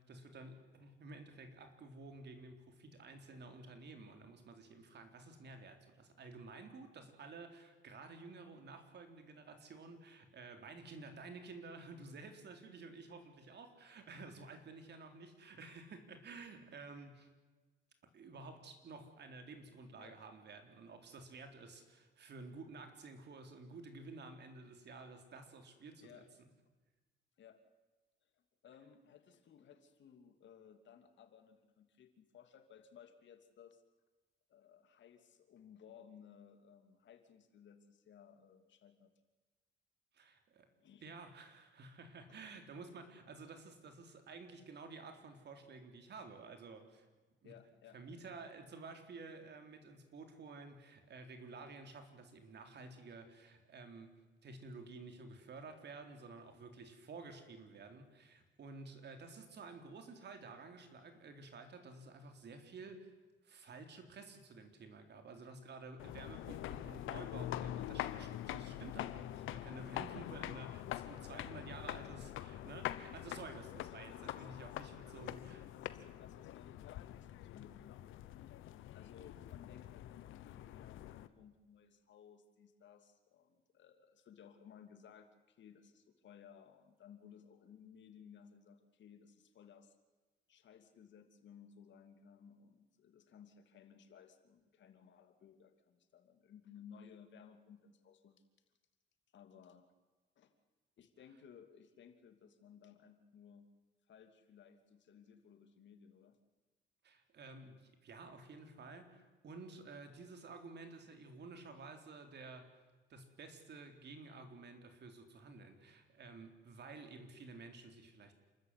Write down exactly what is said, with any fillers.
Das wird dann im Endeffekt abgewogen gegen den Profit einzelner Unternehmen. Und da muss man sich eben fragen, was ist Mehrwert? So das Allgemeingut, dass alle, gerade jüngere und nachfolgende Generationen, äh, meine Kinder, deine Kinder, du selbst natürlich und ich hoffentlich auch, so alt bin ich ja noch nicht, ähm, überhaupt noch eine Lebensgrundlage haben werden. Und ob es das wert ist, für einen guten Aktienkurs und gute Gewinne am Ende des Jahres das aufs Spiel zu setzen. Ja. ja. Ähm, hättest du, hättest du äh, dann aber einen konkreten Vorschlag, weil zum Beispiel jetzt das äh, heiß umworbene ähm, Heizungsgesetz ist ja äh, gescheitert. Ja, da muss man, also das ist, das ist eigentlich genau die Art von Vorschlägen, die ich habe. Also Ja, ja. Vermieter äh, zum Beispiel äh, mit ins Boot holen, äh, Regularien schaffen, dass eben nachhaltige ähm, Technologien nicht nur gefördert werden, sondern auch wirklich vorgeschrieben werden. Und äh, das ist zu einem großen Teil daran äh, gescheitert, dass es einfach sehr viel falsche Presse zu dem Thema gab. Also dass gerade Wärmepumpen überhaupt nicht unterschiedlich das stimmt dann nicht. Wenn eine Wärmepumpe eine zweihundert Jahre alt ist, ne? Also sorry, das, das war jetzt natürlich auch nicht so. Also man denkt, Pumpen, neues Haus, dies, das. Und äh, es wird ja auch immer gesagt, okay, das ist so teuer. Und dann wurde es auch in den Medien die ganze Zeit gesagt, okay, das ist voll das Scheißgesetz, wenn man so sagen kann. Und das kann sich ja kein Mensch leisten. Kein normaler Bürger kann sich dann, dann irgendwie eine neue Wärmepumpe ins Haus holen. Aber ich denke, ich denke, dass man dann einfach nur falsch vielleicht sozialisiert wurde durch die Medien, oder? Ähm, ja, auf jeden Fall. Und äh, dieses Argument ist ja ironischerweise der, das beste Gegenargument dafür, so zu handeln. Ähm, weil eben viele Menschen sich vielleicht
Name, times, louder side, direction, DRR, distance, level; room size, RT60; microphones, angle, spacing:
voice 1, 0.0-17.3 18.1-26.2 40.1-40.7 41.0-47.1 47.4-47.5 47.9-54.2 54.4-63.1 63.4-75.6 107.0-112.8 113.1-118.3, right 3 dB, 60° right, 6 dB, 3.9 m, -52 dB
voice 2, 28.6-33.8 34.5-39.1 40.8-41.1 42.3-42.4 47.4-48.0 71.3-72.5 73.9-78.0 78.9-89.9 90.5-98.4 99.3-99.9 100.4-100.5 101.0-103.7 104.1-106.4, left 8 dB, 65° left, 8 dB, 2.8 m, -60 dB
sound 1, 66.0-81.3, left 13 dB, 90° left, 1.1 m, -45 dB
28.5 x 13.5 x 9.9 m, 1.3 s
cardioid pair, 90°, 20 cm